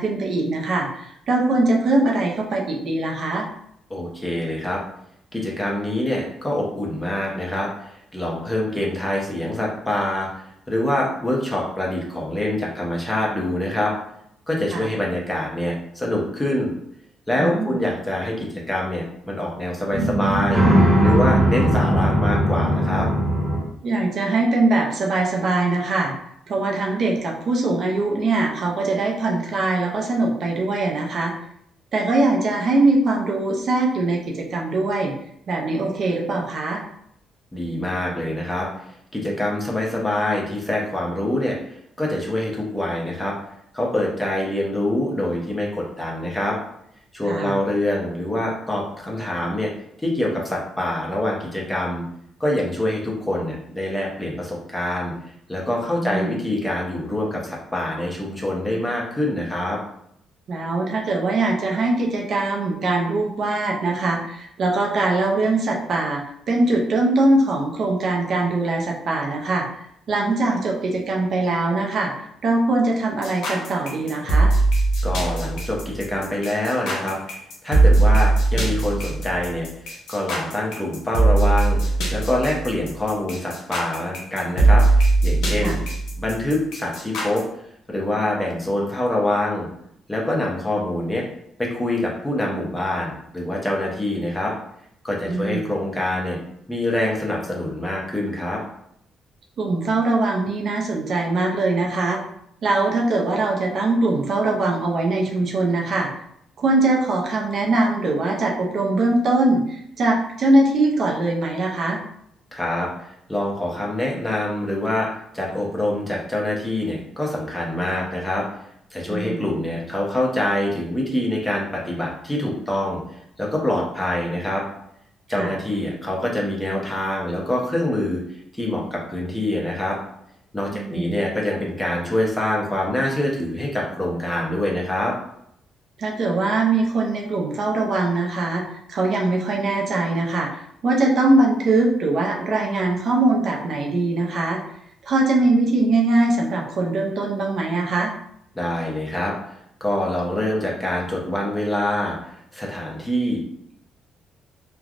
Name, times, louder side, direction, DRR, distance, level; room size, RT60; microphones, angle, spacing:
voice 1, 0.0-3.5 14.7-14.9 17.4-17.8 23.8-26.1 26.5-31.3 31.9-35.1 35.5-36.8 47.2-47.6 56.0-56.4 60.5-74.5 85.6-85.8 95.2-95.7 99.6-102.2 102.6-106.1 106.6-112.0 119.1-119.4 125.3-125.6 130.7-131.1 136.0-144.6 145.0-148.1, right 2 dB, 60° right, 0 dB, 0.5 m, -22 dB
voice 2, 3.9-4.8 5.3-13.9 14.5-16.7 17.3-20.6 21.0-23.1 37.5-38.7 39.1-41.6 42.0-43.4 43.7-46.6 47.1-49.7 50.0-52.0 52.4-55.1 55.5-59.8 75.0-77.2 77.6-81.8 82.1-85.8 86.2-87.4 87.9-89.7 90.1-91.2 91.6-94.5 95.0-96.4 96.7-98.6 112.5-115.1 115.3-118.4 118.9-123.0 123.4-124.6 125.3-130.0 130.5-135.1 148.5-149.3 149.8-153.4, left 1 dB, 10° left, -3 dB, 0.8 m, -25 dB
sound 1, 19.9-23.6, right 1 dB, 20° right, 1.1 m, -18 dB
sound 2, 73.2-87.4, right 2 dB, 80° left, 0.8 m, -20 dB
3.2 x 2.2 x 2.4 m, 0.73 s
cardioid pair, 90°, 0 cm